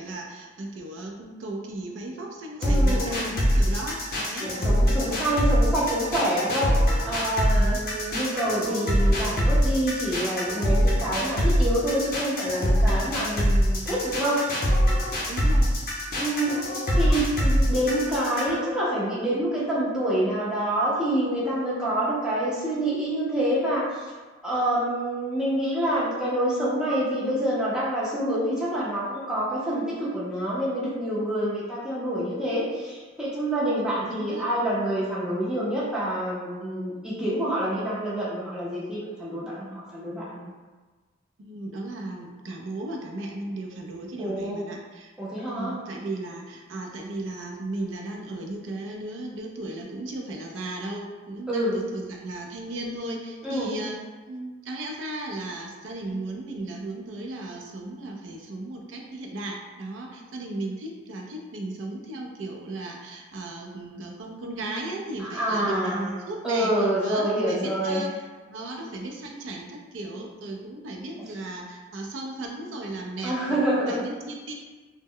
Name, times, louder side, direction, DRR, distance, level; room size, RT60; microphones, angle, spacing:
voice 1, 0.0-4.5 7.5-7.8 15.3-15.7 33.7-34.5 41.4-45.1 45.5-54.0 54.2-74.5, right 2 dB, 85° right, 1 dB, 0.4 m, -36 dB
sound 1, 2.6-18.6, equal, 50° left, 0.6 m, -23 dB
voice 2, 2.6-3.3 4.4-6.7 7.1-14.7 16.1-16.6 16.9-24.0 24.4-40.4 44.2-44.6 45.2-45.8 51.5-51.8 53.4-53.7 65.2-66.1 66.4-68.0 73.2-74.0, right 1 dB, 5° right, -8 dB, 0.5 m, -27 dB
2.0 x 2.0 x 3.6 m, 1.3 s
head